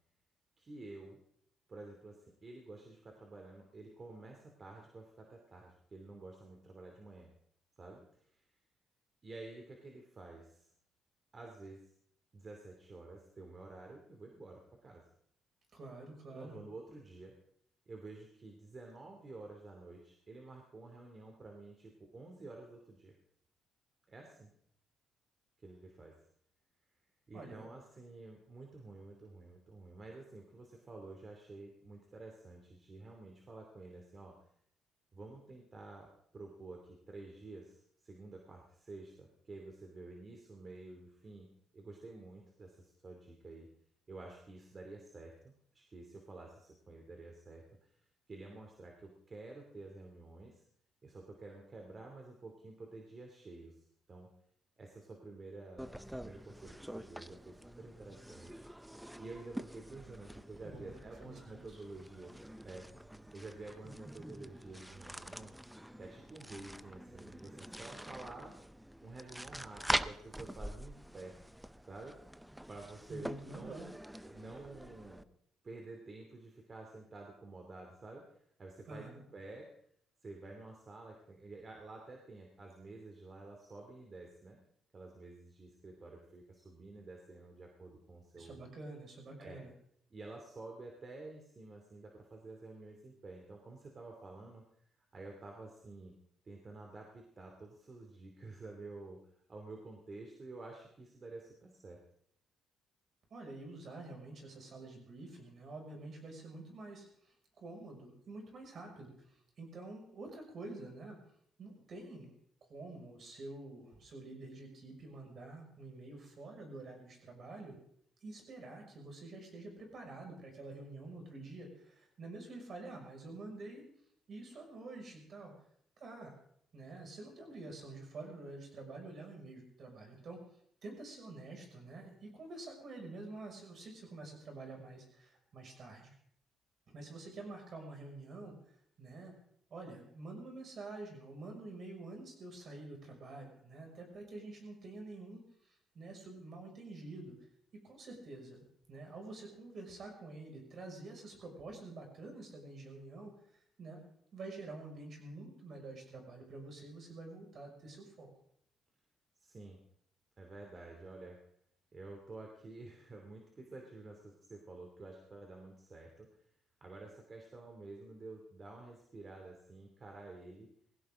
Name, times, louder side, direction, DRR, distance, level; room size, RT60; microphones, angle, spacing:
voice 1, 0.6-1.2 1.7-7.3 7.8-8.0 8.4-8.5 9.2-10.7 11.3-11.9 12.3-15.0 16.3-17.3 17.9-23.2 24.1-24.5 25.6-26.1 27.3-34.3 35.1-36.1 36.3-43.7 44.1-48.0 48.3-50.6 51.0-54.3 54.8-58.6 59.2-62.9 63.3-65.5 66.0-68.6 69.0-71.3 71.8-72.2 72.7-73.8 74.2-75.2 75.6-78.2 78.6-79.1 79.3-79.7 80.2-84.6 84.9-88.6 89.4-89.6 90.1-94.6 95.1-96.1 96.4-102.0 159.4-159.8 160.4-161.4 161.9-166.3 166.8-170.7, right 3 dB, 35° right, 2 dB, 2.8 m, -50 dB
voice 2, 15.7-16.6 27.3-27.7 60.6-60.9 61.2-61.8 73.1-73.9 78.9-79.2 88.4-89.7 103.3-111.2 111.6-112.3 112.6-117.8 118.2-123.8 124.3-125.5 126.0-126.3 126.7-130.4 130.8-136.1 136.9-139.3 139.7-147.5 147.8-154.0 154.3-158.3, right 2 dB, 55° right, 2 dB, 6.0 m, -48 dB
sound 1, 55.8-75.2, equal, 5° right, 0.6 m, -45 dB
19.5 x 16.0 x 3.8 m, 0.67 s
cardioid pair, 90°, 0 cm